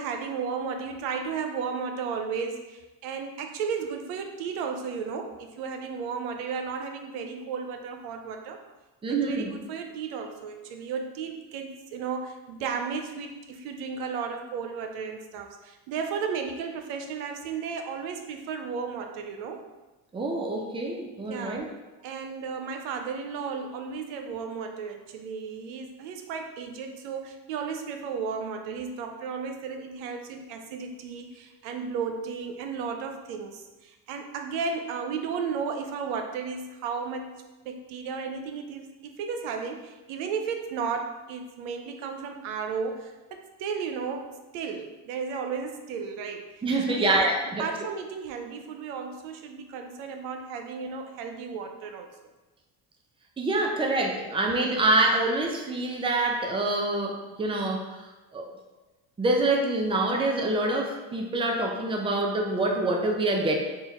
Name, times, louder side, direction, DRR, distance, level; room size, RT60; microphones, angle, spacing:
voice 1, 0.0-8.6 9.1-19.6 21.3-21.7 22.0-46.6 46.9-52.1, right 5 dB, 85° right, 5 dB, 0.6 m, -34 dB
voice 2, 9.0-9.5 20.1-21.7 46.6-47.7 53.4-58.0 58.3-58.5 59.2-63.6, right 2 dB, 15° right, 1 dB, 0.5 m, -26 dB
3.7 x 2.3 x 4.2 m, 1.1 s
supercardioid pair, 90°, 42 cm